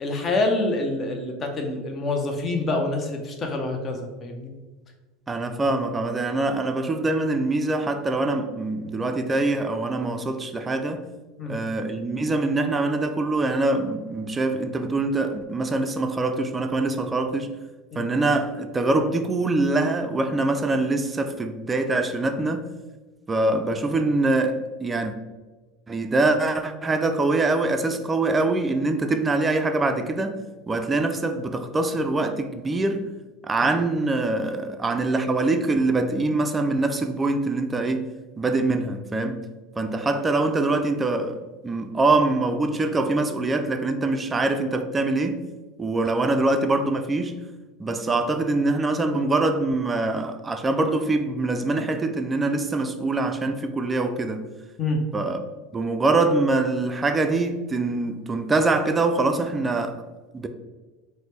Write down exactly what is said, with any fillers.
الحياة ال ال ال بتاعة ال الموظفين بقى والناس اللي بتشتغل وهكذا، فاهمني؟ أنا فاهمك عامةً، يعني أنا أنا باشوف دايمًا الميزة حتى لو أنا م دلوقتي تايه أو أنا ما وصلتش لحاجة، إمم. آآ الميزة من إن إحنا عملنا ده كله، يعني أنا م شايف أنت بتقول أنت مثلًا لسه ما اتخرجتش وأنا كمان لسه ما اتخرجتش، إمم. فإننا التجارب دي كلها وإحنا مثلًا لسه في بداية عشريناتنا، فباشوف إن يعني ده حاجة قوية أوي، أساس قوي أوي إن أنت تبني عليه أي حاجة بعد كده، وهتلاقي نفسك بتختصر وقت كبير عن عن اللي حواليك اللي بادئين مثلًا من نفس الpoint اللي أنت إيه، بادئ منها، فاهم؟ فأنت حتى لو أنت دلوقتي أنت م آه موجود شركة وفي مسؤوليات، لكن أنت مش عارف أنت بتعمل إيه، ولو أنا دلوقتي برضه ما فيش، بس أعتقد إن إحنا مثلًا بمجرد ما عشان برضه في ملازماني حتة إننا لسه مسؤول عشان في كلية وكده، إمم. فبمجرد ما الحاجة دي تن تُنتزع كده وخلاص إحنا ب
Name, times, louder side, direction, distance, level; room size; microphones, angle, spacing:
voice 1, 0.0-4.5 11.4-11.6 17.9-18.1 54.8-55.0, left 2 dB, 35° left, 0.6 m, -26 dB
voice 2, 5.3-11.0 11.5-17.5 18.0-22.7 23.3-25.1 25.9-30.4 30.7-33.1 33.4-38.1 38.4-39.4 39.8-45.4 45.8-47.4 47.8-54.5 55.1-55.4 55.7-60.0 60.3-60.5, right 2 dB, 20° right, 0.3 m, -24 dB
4.0 x 2.1 x 3.1 m
hypercardioid pair, 85°, 0 cm